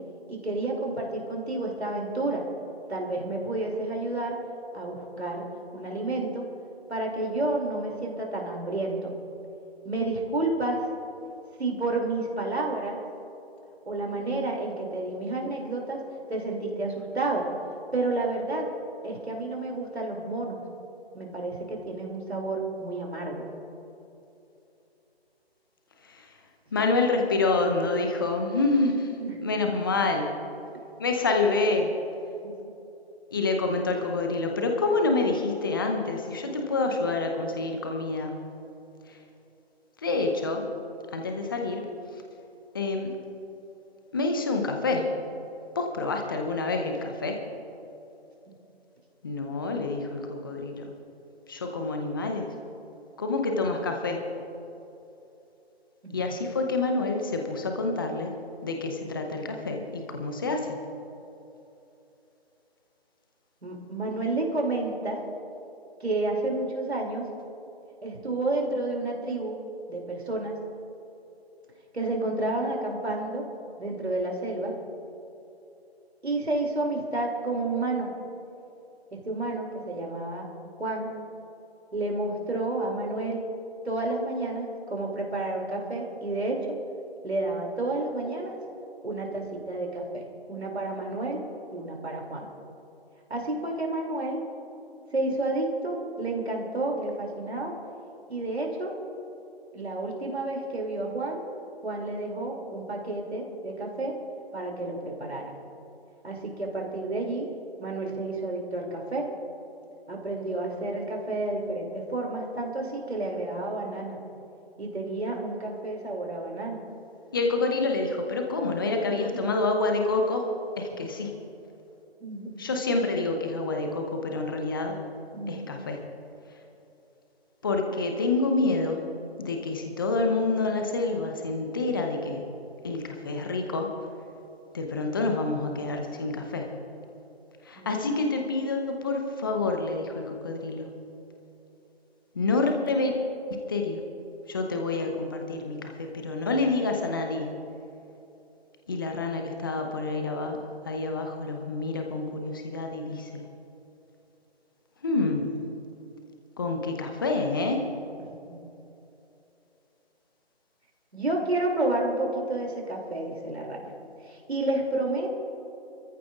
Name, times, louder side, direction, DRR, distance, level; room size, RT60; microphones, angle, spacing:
voice 1, 0.3-2.5 2.9-4.4 4.7-5.5 5.7-6.5 6.9-9.1 9.8-10.8 11.6-13.0 13.9-16.0 16.3-17.5 17.9-18.7 19.0-20.6 21.1-23.5 29.2-29.8 32.4-32.5 48.5-48.6 56.0-56.4 63.6-65.2 66.0-67.3 68.0-69.6 69.9-70.6 71.9-73.5 73.8-74.8 76.2-78.1 79.1-80.5 80.8-81.1 81.9-83.5 83.8-86.7 87.2-88.5 89.0-91.4 91.7-92.5 93.3-94.4 95.1-97.7 98.3-99.0 99.7-101.4 101.8-104.2 104.5-105.5 106.2-107.5 107.8-109.3 110.1-114.2 114.8-116.8 119.1-119.5 122.2-122.5 125.3-125.7 137.8-137.9 158.5-158.6 161.1-163.9 164.2-165.3, right 2 dB, 85° right, 0 dB, 2.7 m, -30 dB
voice 2, 26.7-29.1 29.4-30.3 31.0-31.9 33.3-38.5 40.0-40.7 41.1-41.9 42.7-43.2 44.1-45.1 45.7-47.4 49.2-50.9 51.5-52.5 53.2-54.2 56.1-58.3 58.6-60.8 117.3-120.4 120.8-121.3 122.6-125.0 125.5-126.0 127.6-129.0 129.4-132.4 132.8-133.9 134.7-136.7 137.7-141.0 142.3-143.1 143.7-144.0 144.5-147.5 148.9-153.4 155.0-155.5 156.6-157.9, left 3 dB, 20° left, 3 dB, 0.8 m, -27 dB
25.5 x 14.5 x 2.4 m, 2.9 s
figure-of-eight pair, 155°, 32 cm